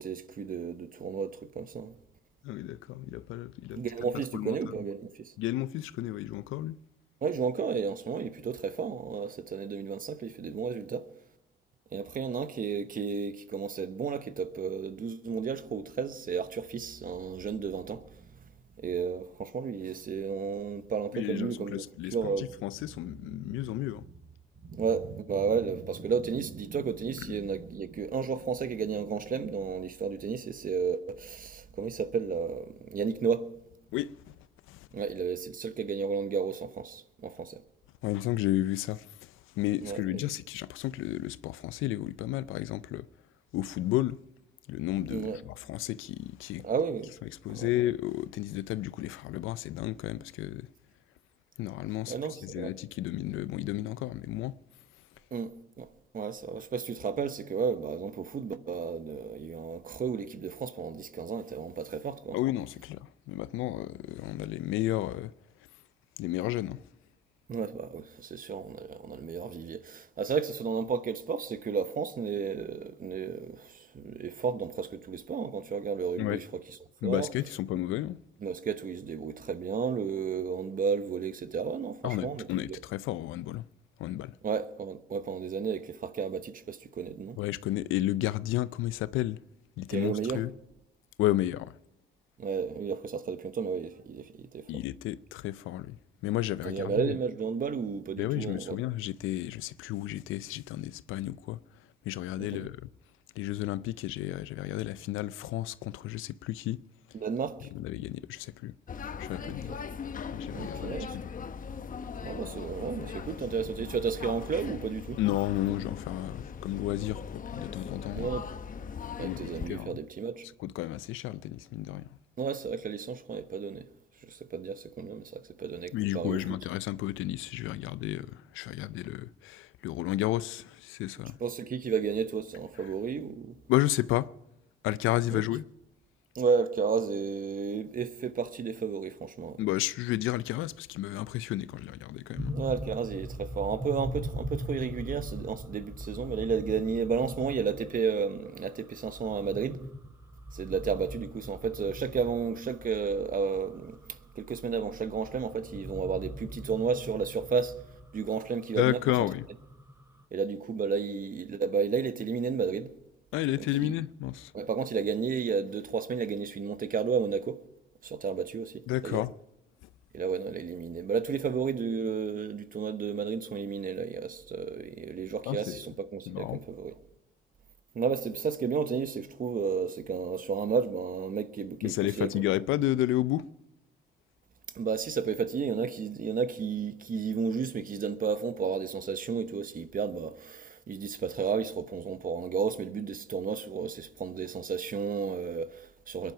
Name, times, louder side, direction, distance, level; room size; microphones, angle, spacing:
voice 1, 0.0-1.9 3.7-5.3 7.2-11.1 11.9-18.1 18.8-21.8 22.1-22.5 24.6-33.5 34.9-37.6 39.8-40.0 45.1-45.4 46.6-47.2 47.5-47.7 52.1-52.7 55.3-55.9 56.1-62.4 67.5-76.6 77.0-77.3 78.4-82.8 84.4-87.4 89.9-90.4 92.4-94.7 96.6-98.8 102.4-102.7 107.1-107.7 109.4-109.8 110.5-111.2 112.2-115.2 118.1-118.4 119.2-120.5 122.4-123.9 124.2-126.4 131.4-133.6 135.3-135.4 136.3-139.6 142.5-149.8 150.5-157.8 158.1-159.0 160.3-162.9 163.8-163.9 164.5-167.6 168.0-169.2 170.1-176.9 177.9-182.5 184.7-196.3, right 6 dB, 45° right, 1.0 m, -32 dB
voice 2, 2.4-3.8 4.3-4.8 5.4-6.8 21.1-24.0 33.9-34.3 34.7-34.9 38.0-43.1 43.5-44.2 44.7-46.7 47.4-50.7 51.6-54.6 62.3-65.3 66.2-66.8 76.2-76.4 77.0-78.2 82.0-83.6 84.0-84.4 87.4-89.4 89.8-90.5 91.2-91.8 94.7-97.2 98.2-101.6 102.0-102.9 103.4-106.8 107.7-108.7 109.2-109.8 110.3-111.3 115.2-118.3 119.2-120.0 120.6-122.1 125.9-131.4 133.7-134.3 134.8-135.6 139.6-142.5 158.8-159.5 163.3-164.5 168.9-169.3 175.5-175.8 176.3-176.6 181.8-183.5, left 15 dB, 90° left, 0.5 m, -32 dB
sound 1, 108.9-119.7, left 6 dB, 45° left, 0.9 m, -39 dB
sound 2, 142.4-160.2, equal, 15° right, 2.5 m, -41 dB
22.0 x 10.5 x 5.9 m
cardioid pair, 90°, 20 cm